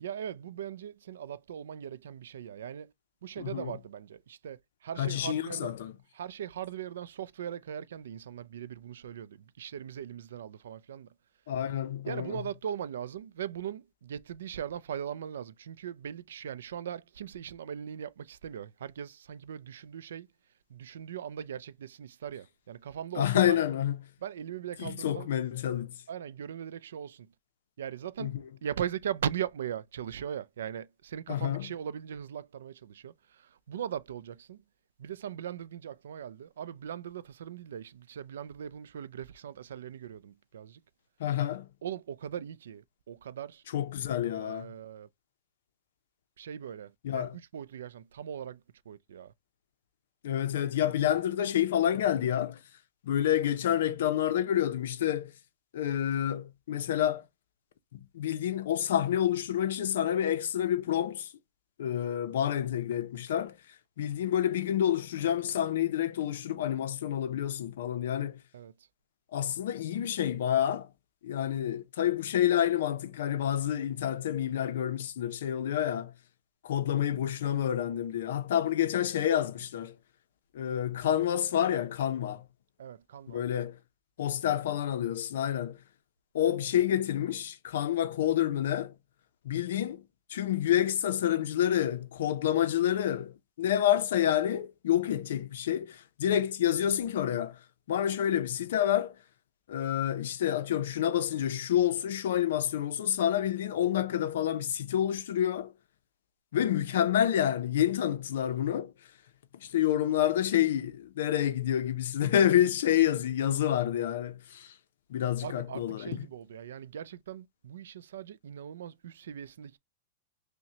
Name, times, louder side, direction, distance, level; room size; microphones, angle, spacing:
voice 1, 0.0-2.9 3.2-5.7 6.1-11.1 12.1-20.3 20.7-23.6 24.2-25.3 26.1-27.3 27.8-34.6 35.0-40.8 41.8-43.6 44.3-45.1 46.4-49.3 68.5-68.7 82.8-83.4 113.0-113.2 115.4-119.8, right 9 dB, 75° right, 0.3 m, -39 dB
voice 2, 3.4-3.7 5.0-5.9 11.5-12.4 23.1-24.0 24.8-26.0 28.2-28.4 31.3-31.7 41.2-41.7 43.7-44.7 47.0-47.4 50.2-52.6 53.0-55.3 55.7-57.2 57.9-61.3 61.8-63.5 64.0-68.4 69.3-70.9 71.2-76.1 76.6-80.0 80.5-82.4 83.3-83.8 84.2-85.8 86.3-88.9 89.4-90.0 90.3-97.6 97.9-99.2 99.7-105.7 106.5-108.9 109.6-114.7 115.1-116.3, left 10 dB, 60° left, 0.5 m, -28 dB
5.7 x 2.1 x 2.7 m
supercardioid pair, 175°, 0 cm